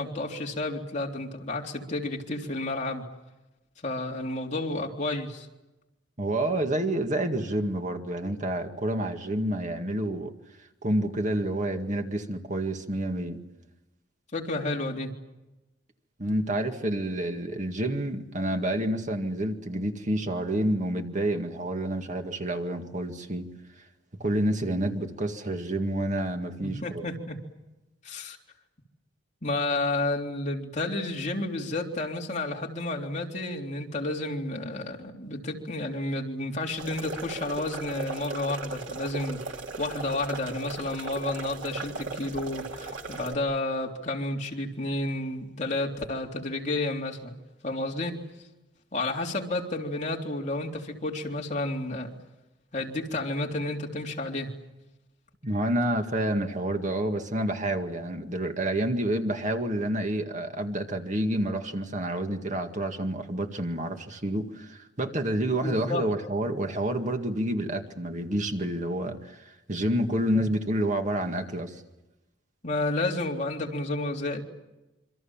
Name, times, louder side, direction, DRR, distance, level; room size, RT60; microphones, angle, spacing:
voice 1, 0.0-3.1 3.8-5.5 14.3-15.2 26.6-27.4 28.0-28.4 29.4-39.4 39.8-47.3 47.6-48.2 48.9-52.1 52.7-54.5 65.6-66.0 70.3-70.4 72.6-74.4, left 2 dB, 40° left, 0 dB, 3.5 m, -31 dB
voice 2, 6.2-10.3 10.8-13.4 16.2-23.5 23.8-23.9 24.2-27.1 55.4-71.8, right 1 dB, 40° right, 5 dB, 2.0 m, -29 dB
sound 1, 36.8-43.3, right 3 dB, 80° right, 2.8 m, -37 dB
27.0 x 25.5 x 7.3 m, 1.0 s
head